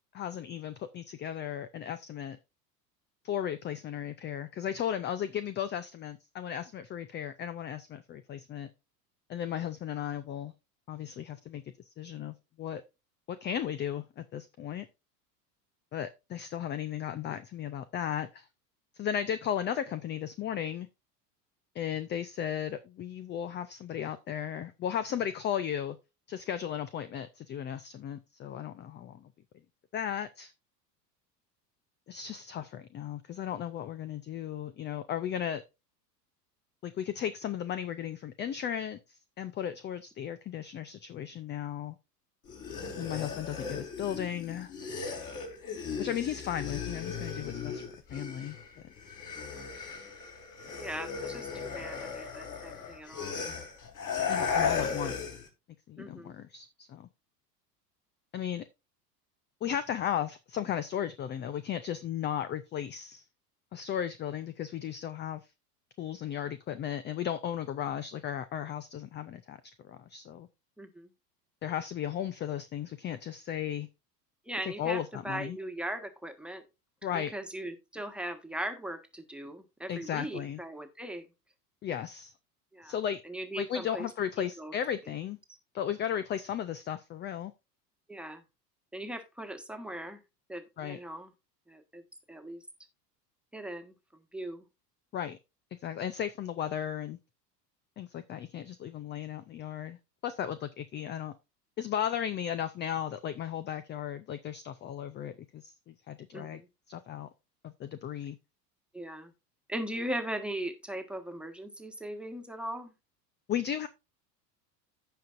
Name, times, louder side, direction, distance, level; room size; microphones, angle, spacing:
voice 1, 0.1-2.4 3.2-8.7 9.3-10.5 10.9-12.8 13.3-14.9 15.9-18.5 18.9-20.9 21.7-26.0 26.3-29.3 29.9-30.5 32.1-35.6 36.8-42.0 42.9-44.7 46.0-47.8 48.1-48.6 54.3-55.3 55.9-57.1 58.3-58.7 59.6-63.2 63.7-65.5 66.0-70.5 71.6-73.9 74.6-75.6 77.0-77.3 79.9-80.6 81.8-82.3 82.8-83.2 83.6-85.4 85.7-87.5 90.8-91.0 95.1-95.4 95.8-97.2 98.0-100.0 100.2-101.3 101.8-106.6 106.9-107.3 107.6-108.4 113.5-113.9, left 9 dB, 25° left, 0.5 m, -35 dB
sound 1, 42.5-48.7 49.0-55.5, left 6 dB, 40° left, 3.2 m, -36 dB
voice 2, 50.8-53.3 56.0-56.3 70.8-71.1 74.5-75.0 75.2-76.6 77.1-81.2 82.7-82.9 83.3-84.1 84.4-84.7 88.1-88.4 88.9-90.2 90.5-91.3 91.7-92.0 92.3-92.6 93.5-93.9 94.3-94.6 106.3-106.7 108.9-109.3 109.7-112.9, right 1 dB, ahead, 1.4 m, -39 dB
15.5 x 5.3 x 2.5 m
hypercardioid pair, 85°, 48 cm